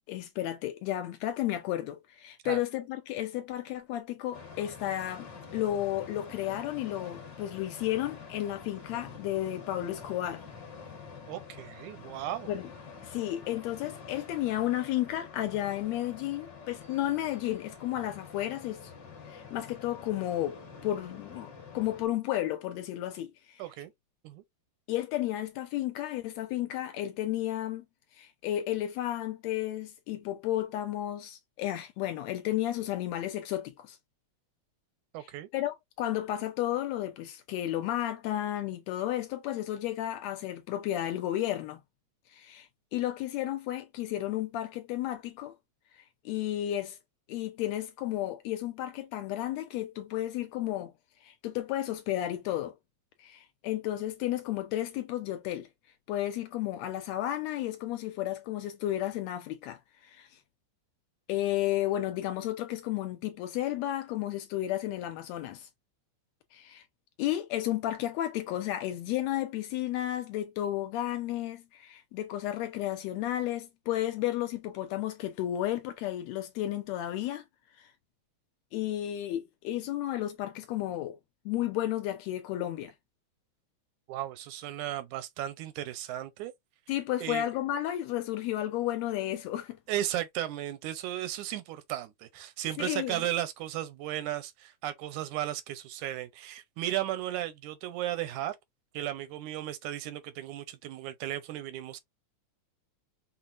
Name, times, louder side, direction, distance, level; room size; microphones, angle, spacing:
voice 1, 0.0-10.4 12.4-12.7 13.0-18.9 19.3-20.6 20.8-23.6 24.9-27.8 28.1-34.0 35.5-41.8 42.3-45.5 46.2-47.0 47.3-50.9 51.2-52.7 53.2-55.7 56.1-59.8 60.0-60.3 61.3-65.7 66.5-66.8 67.2-77.4 77.8-77.9 78.7-81.2 81.4-82.9 86.9-89.8 92.8-93.2, left 13 dB, 80° left, 1.7 m, -32 dB
sound 1, 4.3-22.1, left 5 dB, 45° left, 1.5 m, -47 dB
voice 2, 11.3-12.5 23.6-23.9 24.2-24.4 35.1-35.5 84.1-86.5 87.2-87.5 89.9-98.6 98.9-102.0, right 13 dB, 85° right, 2.0 m, -35 dB
5.8 x 2.1 x 2.4 m
omnidirectional pair, 3.4 m